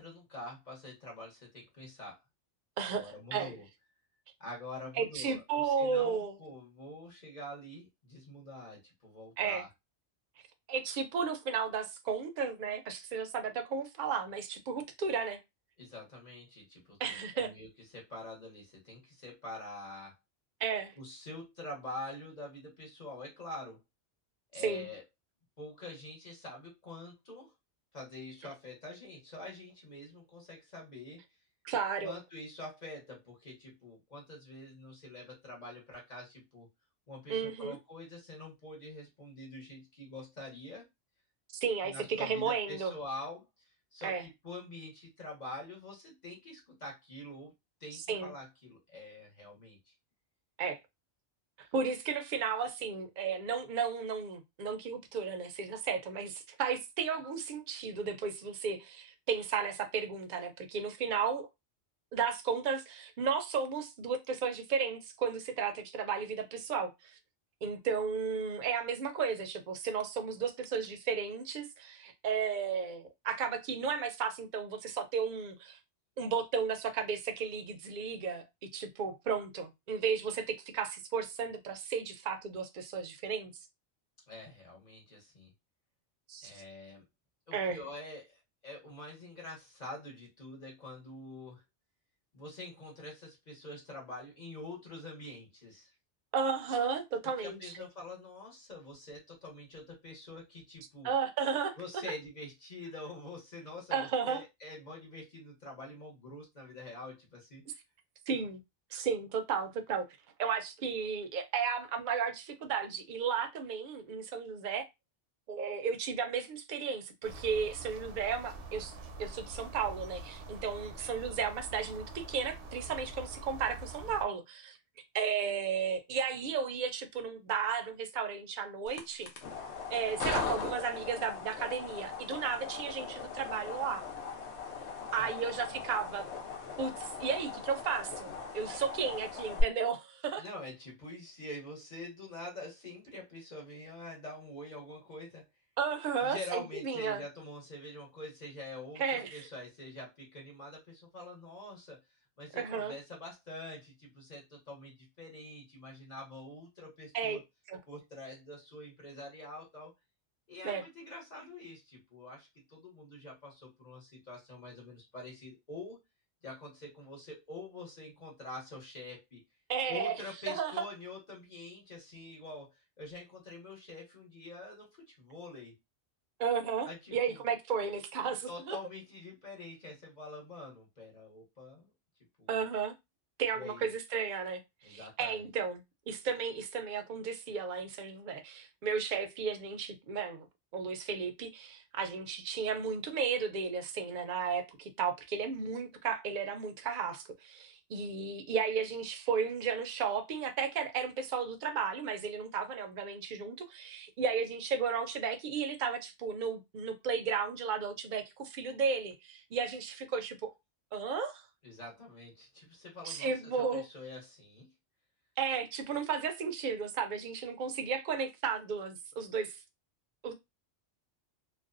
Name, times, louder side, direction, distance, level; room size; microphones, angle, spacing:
voice 1, 0.0-2.2 2.8-3.7 4.4-9.7 15.8-20.2 21.0-23.8 24.5-25.0 25.6-27.5 27.9-31.2 32.0-36.7 37.1-40.9 41.8-47.5 47.8-49.9 84.3-85.5 86.4-87.1 87.5-91.6 92.3-95.9 97.4-101.1 101.8-107.6 120.7-120.9 134.8-134.9 135.2-135.8 140.4-145.4 146.2-152.0 152.4-157.4 157.9-159.9 160.5-166.0 166.4-169.4 169.9-175.7 176.8-177.4 178.5-181.9 182.4-182.5 183.5-183.9 184.8-185.5 211.6-214.7, left 2 dB, 45° left, 0.9 m, -46 dB
voice 2, 2.8-3.5 5.0-6.4 9.4-9.6 10.7-15.4 17.0-17.5 20.6-20.9 24.6-24.9 31.6-32.2 37.3-37.8 41.5-42.9 44.0-44.2 47.9-48.3 50.6-50.8 51.6-61.5 62.1-67.2 67.6-75.8 76.2-78.4 78.7-83.5 86.3-86.6 87.5-87.8 96.3-97.7 101.0-101.7 103.9-104.4 108.3-108.6 108.9-110.0 110.4-114.8 115.5-124.8 125.1-129.3 129.9-134.1 135.1-136.3 136.8-140.4 145.8-147.2 149.0-149.5 152.5-153.0 157.1-157.4 157.7-157.8 160.6-160.8 169.7-170.2 170.5-170.8 176.4-178.8 182.5-182.9 183.4-190.5 190.7-210.5 210.9-211.4 213.0-213.8 215.4-219.6 220.2-220.3, right 6 dB, 55° right, 0.6 m, -34 dB
sound 1, 117.2-124.2, right 2 dB, 80° right, 0.9 m, -46 dB
sound 2, 128.9-139.6, left 4 dB, 85° left, 0.9 m, -39 dB
2.4 x 2.1 x 2.4 m
omnidirectional pair, 1.1 m